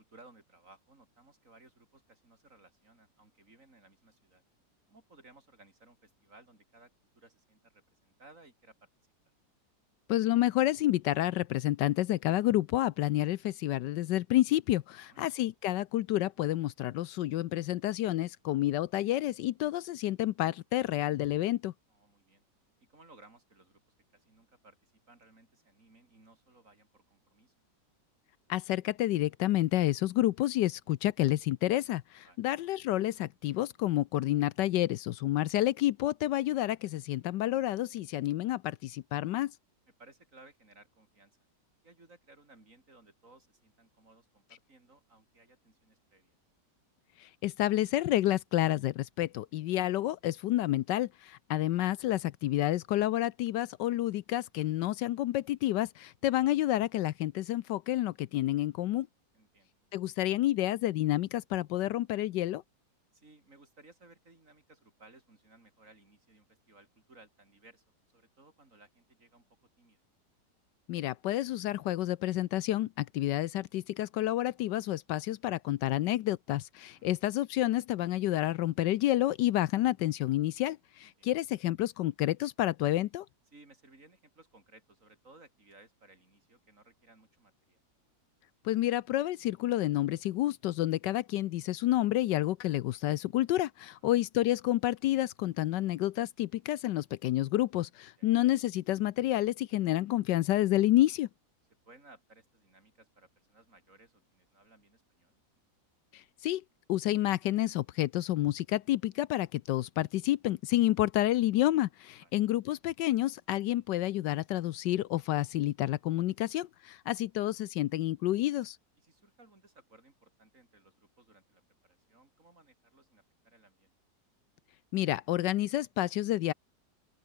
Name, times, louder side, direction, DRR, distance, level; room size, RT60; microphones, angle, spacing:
voice 1, 0.0-4.4 4.9-8.9 15.0-15.2 21.9-22.4 22.8-23.8 24.1-27.5 32.2-32.4 40.0-41.4 41.8-46.3 51.5-51.7 59.3-59.7 63.1-67.8 68.1-70.0 76.9-77.2 81.0-81.3 83.5-87.8 93.9-94.1 98.2-98.3 101.9-105.4 112.1-112.3 119.0-123.9, right 2 dB, 45° right, 4.9 m, -60 dB
voice 2, 10.1-21.7 28.5-39.5 47.2-59.1 59.9-62.6 70.9-83.2 88.6-101.3 106.1-106.6 106.9-118.8 124.9-126.5, left 14 dB, 75° left, 1.2 m, -29 dB
open air
omnidirectional pair, 2.0 m